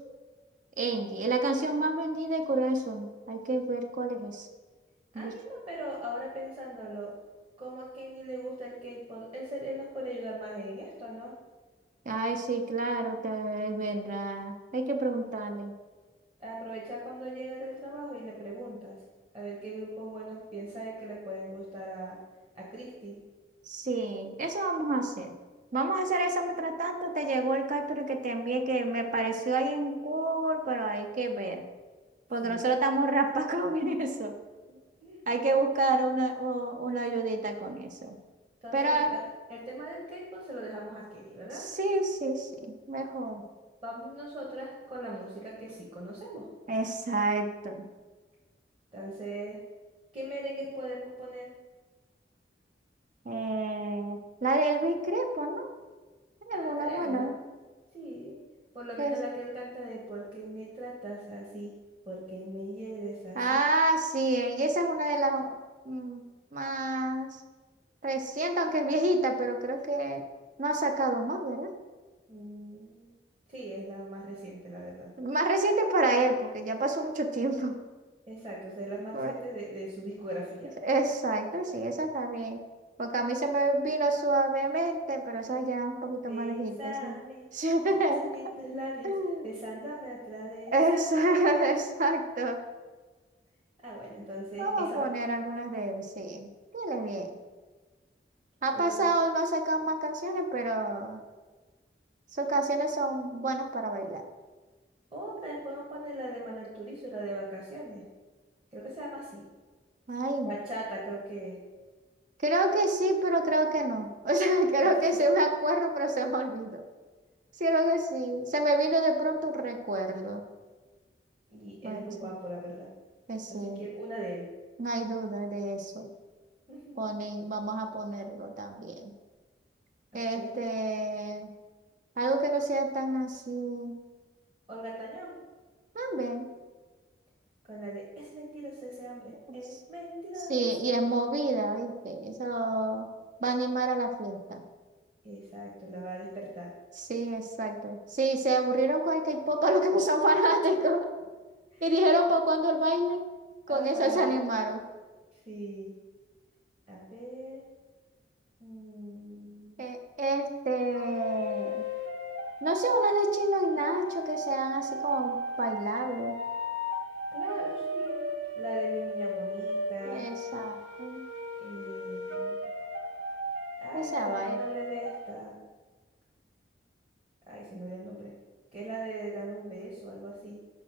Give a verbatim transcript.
Angie, es la canción más vendida de corazón. Hay que ver cuál es. Ah, no, pero ahora pensándolo, como a Kenny le gusta el K-pop, él, se- él nos puede ayudar más en esto, ¿no? Ay, sí, claro, que es verdad. Hay que preguntarle. Aprovecha cuando llegue del trabajo y le preguntas a ver qué grupo bueno piensa él que le pueden gustar a, a Christy. Sí, eso vamos a hacer. Vamos a hacer eso mientras tanto. Te llegó el capítulo que te envié que me pareció ahí en Google, pero hay que ver. Porque nosotros Sí. estamos raspa con eso. Hay que buscar una, u- una ayudita con eso. Pero Entonces, la- el tema del K-pop se lo dejamos a Kenny, ¿verdad? sí, sí, sí, mejor. Vamos nosotras con la música que sí conocemos. Exacto. Entonces, ¿qué merengue podemos poner? Eh, la de Elvis Crespo, ¿no? Es alguna buena. Podemos, sí, por lo menos la Es- que él canta de ¿por qué me tratas así? ¿Por qué me hieres así? Ah, sí, y esa es una de las mm, más recientes, aunque viejita, pero creo que no ha sacado más, ¿verdad? Mm, sí, es la más reciente, la verdad. Más reciente para él, porque ya pasó mucho tiempo. Exacto, es la más reciente de, de su discografía. Exacto, sí, esa también. Porque a mí se me vino suavemente, pero esa ya es un poquito más viejita, sí. Bésame, Sí. en tus labios, besándome otra vez. Exacto, exacto. Ah, bueno, entonces Vamos a esa poner vamos. algunas de él, sí. Dile bien. Ha Entonces, pasado, no ha sacado más canciones, pero sus canciones son buenas para bailar. otra, podemos poner la de Manuel Turizo, la de vacaciones. Creo que se llama así. Ay, Bachata, creo que. creo que sí, pero creo que no. O sea, creo que sí me acuerdo, pero se me olvidó. Sí, creo que sí. Se me vino de pronto un recuerdo. Y él es muy Parece guapo, la verdad. que Así sí. que una de él. No hay duda de eso. Ponen, vamos a ponerlo también. Ok. Este, algo que no sea tan así. Olga Tañón, También. con la de es mentiroso ese hombre, es Sí, y es mentiroso. movida, ¿viste? Eso va a animar a la fiesta. Exacto, la va a despertar. Sí, exacto. Sí, se aburrieron con el K-pop a los que no son fanáticos. Y dijeron, ¿por cuándo el baile? Con eso se Ajá, animaron. sí. A ver. mm, Eh, este, no sé, una de Chino y Nacho que sean así como bailables. claro, sí. La de mi niña bonita. Exacto. Y. Ay, Esa ¿cómo es el vaina. nombre de esta? Ay, se me olvidó el nombre. Que es la de dar un beso o algo así.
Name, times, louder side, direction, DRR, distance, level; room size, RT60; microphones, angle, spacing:
voice 1, 0.8-4.5 5.1-5.3 12.1-15.7 23.7-25.3 25.7-31.6 32.3-34.3 35.3-38.2 38.7-39.2 41.6-43.4 46.7-47.9 53.3-55.7 56.5-57.4 59.0-59.2 63.4-65.6 65.9-66.2 66.5-67.4 68.0-70.2 70.6-71.7 75.2-77.8 79.1-79.4 80.8-82.6 83.0-87.2 87.5-88.3 89.0-89.5 90.7-92.6 94.6-96.5 96.7-97.3 98.6-101.2 102.3-104.2 110.1-110.5 112.4-116.8 117.6-120.4 121.8-122.3 123.3-123.8 124.8-126.1 127.0-129.1 130.1-131.5 132.2-134.0 135.9-136.5 139.5-139.6 140.5-143.1 143.4-144.6 147.1-151.1 151.8-153.2 153.7-154.8 159.8-161.8 162.6-166.4 170.1-171.2 173.9-174.6, right 2 dB, 45° right, 5 dB, 0.7 m, -28 dB
voice 2, 5.1-7.1 7.6-11.3 16.4-19.0 19.3-22.2 22.5-23.2 32.4-32.6 34.7-35.2 38.6-39.2 39.5-41.7 43.8-46.5 48.9-49.6 50.1-51.5 56.5-57.3 57.9-58.4 58.7-61.7 62.0-63.6 72.3-73.2 73.5-75.1 78.3-80.7 86.2-87.5 87.9-89.1 89.4-91.5 93.8-95.1 98.7-99.1 105.1-108.0 108.7-109.5 110.4-111.6 114.8-115.5 121.5-122.9 123.5-124.5 126.7-127.2 130.3-130.5 134.7-135.4 137.7-140.9 145.2-146.7 150.4-150.5 151.7-151.9 153.7-154.6 155.3-155.9 156.9-157.7 158.6-159.8 167.3-168.2 168.5-170.3 171.6-172.6 173.8-175.6 177.5-178.3 178.7-180.6, right 1 dB, 30° right, -5 dB, 1.2 m, -40 dB
sound 1, 160.9-175.3, left 1 dB, 85° right, 1.0 m, -35 dB
6.0 x 3.9 x 6.1 m, 1.3 s
head